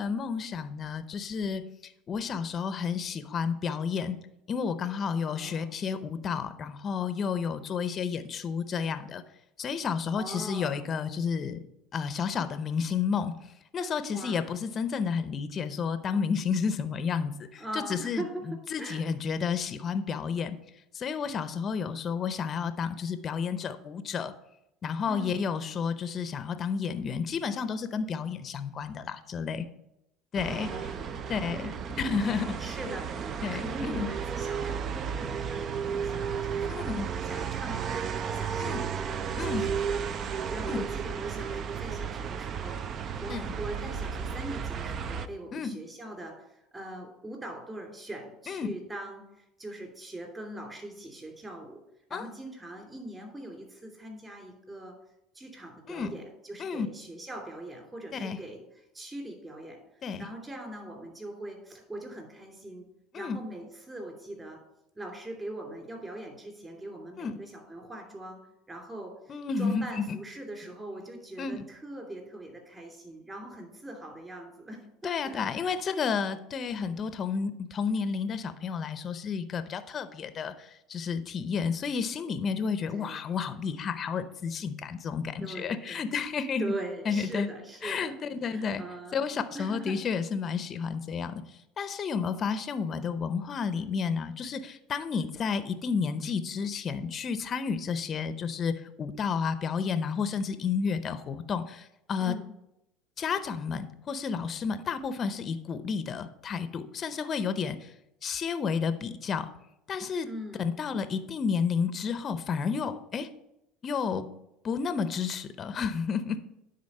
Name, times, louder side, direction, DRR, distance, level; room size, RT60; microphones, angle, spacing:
voice 1, 0.0-4.2 4.5-9.2 9.6-11.6 11.9-13.3 13.7-18.2 18.7-20.6 20.9-24.3 24.8-29.7 30.3-30.7 31.3-31.7 32.0-32.7 33.4-34.1 36.7-37.1 38.6-38.8 39.4-39.7 40.7-40.8 43.3-43.4 45.5-45.7 48.5-48.7 52.1-52.2 55.9-56.2 56.6-56.9 58.1-58.4 60.0-60.3 63.1-63.4 67.2-67.4 69.3-70.2 71.4-71.6 75.0-86.7 87.1-87.5 87.8-88.8 89.1-102.3 103.2-107.9 108.2-109.5 109.9-110.3 110.6-113.3 113.8-114.3 114.6-116.4, left 6 dB, 40° left, 12 dB, 0.6 m, -31 dB
voice 2, 5.1-5.7 10.1-10.8 14.1-14.5 17.6-19.0 25.0-25.5 30.5-31.2 31.5-31.8 32.3-36.9 37.2-49.2 49.6-51.8 52.1-55.0 55.3-58.6 58.9-59.8 60.2-62.9 63.1-64.6 64.9-68.4 68.7-75.7 82.9-83.4 85.4-86.2 86.6-88.1 88.4-89.3 89.5-90.0 102.2-102.5 110.2-110.7, right 1 dB, 20° right, 1 dB, 2.9 m, -42 dB
sound 1, 30.4-45.3, right 7 dB, 45° right, 0.5 m, -33 dB
9.7 x 3.9 x 5.4 m, 0.86 s
supercardioid pair, 95°, 0 cm